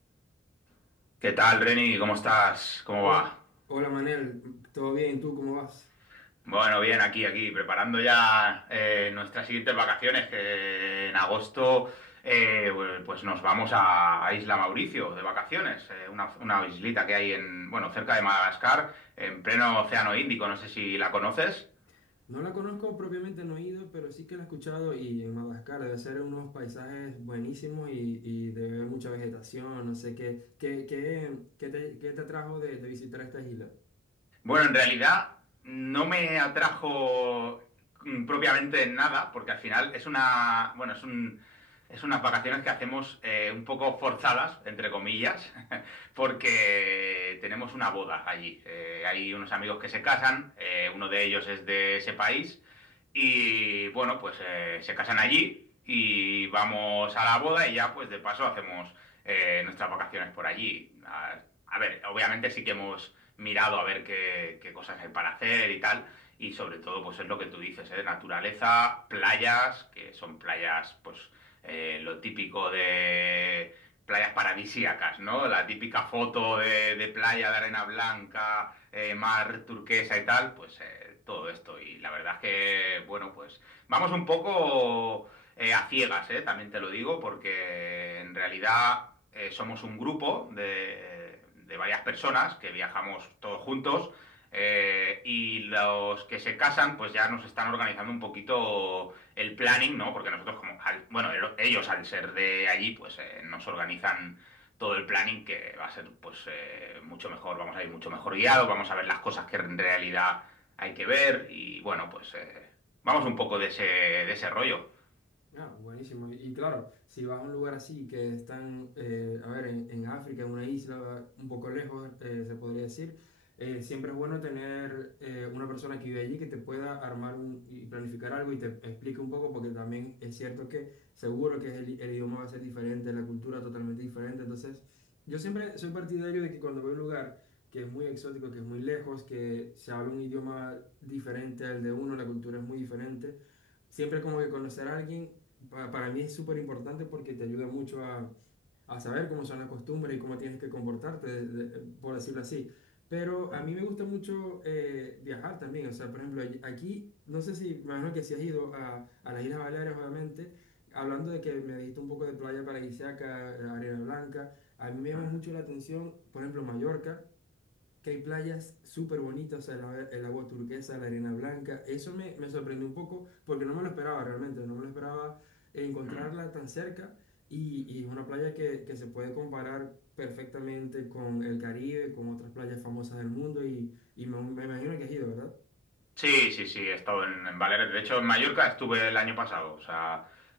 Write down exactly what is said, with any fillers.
¿Qué tal, Reni? ¿Cómo estás? ¿Cómo Oh, va? hola Manel, ¿todo bien? ¿Tú cómo vas? Bueno, bien, aquí, aquí, preparando ya eh, nuestras siguientes vacaciones, que en agosto eh, pues nos vamos a, a Isla Mauricio de vacaciones, eh, una, una islita que hay en, bueno, cerca de Madagascar, en pleno Océano Índico, no sé si la conoces. No la conozco propiamente, no he ido, pero sí que la he escuchado y en Madagascar debe ser unos paisajes buenísimos y, y debe haber mucha vegetación, no sé qué, qué, qué, qué te, qué te atrajo de, de visitar esta isla. Bueno, en realidad no me atrajo mm, propiamente nada, porque al final es una, bueno, es un, es unas vacaciones que hacemos eh, un poco forzadas, entre comillas, porque tenemos una boda allí. Eh, hay unos amigos que se casan, eh, uno de ellos es de ese país, y bueno, pues eh, se casan allí y vamos a la boda y ya pues de paso hacemos eh, nuestras vacaciones por allí. A, a ver, obviamente sí que hemos mirado a ver qué, qué cosas hay para hacer y tal. Y sobre todo, pues es lo que tú dices, ¿eh? Naturaleza, playas, que son playas, pues eh, lo típico de playas paradisíacas, ¿no? La típica foto de, de playa de arena blanca, eh, mar turquesa y tal, pues eh, todo esto. Y la verdad es que, bueno, pues vamos un poco eh, a ciegas, ¿eh? También te lo digo, porque en realidad eh, somos un grupo de, de varias personas que viajamos todos juntos, eh, y los que se casan pues ya nos están organizando un poquito el planning, ¿no? Porque nosotros como, al, bueno, ellos al ser de allí pues eh, nos organizan todo el planning, que va a ser pues eh, mucho mejor, vamos a ir mucho mejor guiados, vamos a ver las cosas que en realidad hay que ver y bueno, pues eh, vamos un poco de ese, de ese rollo. Ah, buenísimo. Y claro, si vas a un lugar así que están, eh, a ver, en, en África, en una isla un poco lejos, eh, se podría decir, eh, siempre es bueno tener eh, una persona que vive allí que te pueda armar un- y planificar algo y te explique un poco, porque también es cierto que seguro que el, el idioma va a ser diferente, la cultura totalmente diferente. Entonces, yo siempre soy partidario de que cuando voy a un lugar que es muy exótico, que es muy lejos, que se habla un idioma diferente al de uno, la cultura es muy diferente. Siempre como que conocer a alguien pa- para mí es súper importante porque te ayuda mucho a, a saber cómo son las costumbres y cómo tienes que comportarte, de- de- por decirlo así. Pero a mí me gusta mucho eh, viajar también. O sea, por ejemplo, allí- aquí, no sé si, me imagino que si has ido a, a las Islas Baleares, obviamente, hablando de que me dijiste un poco de playa paradisíaca, eh, arena blanca, a mí me llama mucho la atención, por ejemplo, Mallorca, que hay playas súper bonitas, o sea, el, ave- el agua turquesa, la arena blanca. Eso me, me sorprendió un poco porque no me lo esperaba realmente, no me lo esperaba Mm. encontrarla tan cerca y, y es una playa que, que se puede comparar perfectamente con el Caribe, con otras playas famosas del mundo y, y me, me imagino que has ido, ¿verdad? Sí, sí, sí, he estado en, en Baleares. De hecho, en Mallorca estuve el año pasado. O sea,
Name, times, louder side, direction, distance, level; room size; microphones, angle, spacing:
voice 1, 1.2-3.3 6.1-21.6 34.4-35.3 35.6-37.5 38.0-41.3 41.9-52.9 53.1-55.6 55.9-61.4 61.7-63.1 63.4-71.3 71.6-73.7 74.1-81.0 81.3-89.1 89.3-91.4 91.7-110.5 110.8-112.7 113.0-114.8 176.1-176.2 186.2-190.2, left 2 dB, 10° left, 0.8 m, -29 dB
voice 2, 3.0-3.3 3.7-5.9 22.3-33.7 115.5-123.3 123.6-130.9 131.2-134.8 135.3-137.4 137.7-143.4 143.9-145.3 145.7-148.3 148.9-152.8 153.1-160.6 160.9-167.2 168.0-175.4 175.7-177.1 177.5-183.9 184.2-185.5, left 3 dB, 75° left, 0.6 m, -36 dB
6.2 x 2.2 x 3.1 m
head